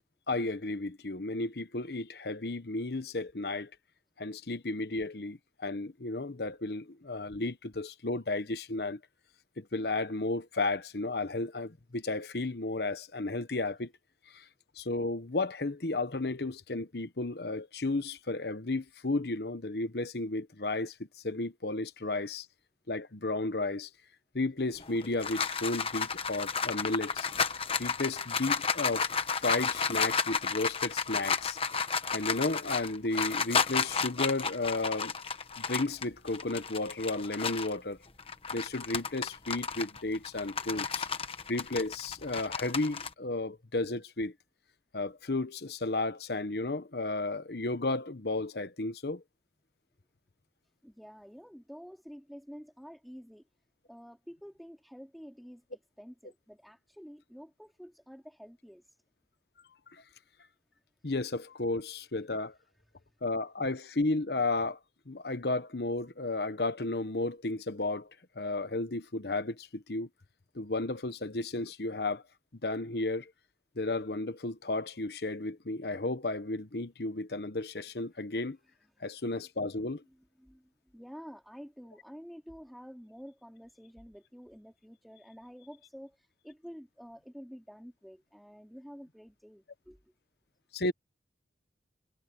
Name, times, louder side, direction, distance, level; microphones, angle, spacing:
voice 1, 0.3-3.7 4.2-9.0 9.6-13.9 14.3-14.5 14.8-21.0 21.2-22.5 22.9-23.9 24.3-27.3 27.8-31.6 32.1-35.1 35.6-38.0 38.5-41.1 41.5-44.3 44.9-49.2 59.9-60.0 61.0-62.6 63.2-64.8 65.1-68.1 68.3-70.1 70.5-72.2 72.6-73.3 73.8-78.6 79.0-80.0 90.7-90.9, left 2 dB, 65° left, 1.0 m, -33 dB
sound 1, 24.8-37.8 38.2-43.1, left 5 dB, 30° left, 1.3 m, -32 dB
voice 2, 50.8-53.5 53.9-59.0 62.9-63.2 80.1-90.0, equal, ahead, 3.6 m, -50 dB
head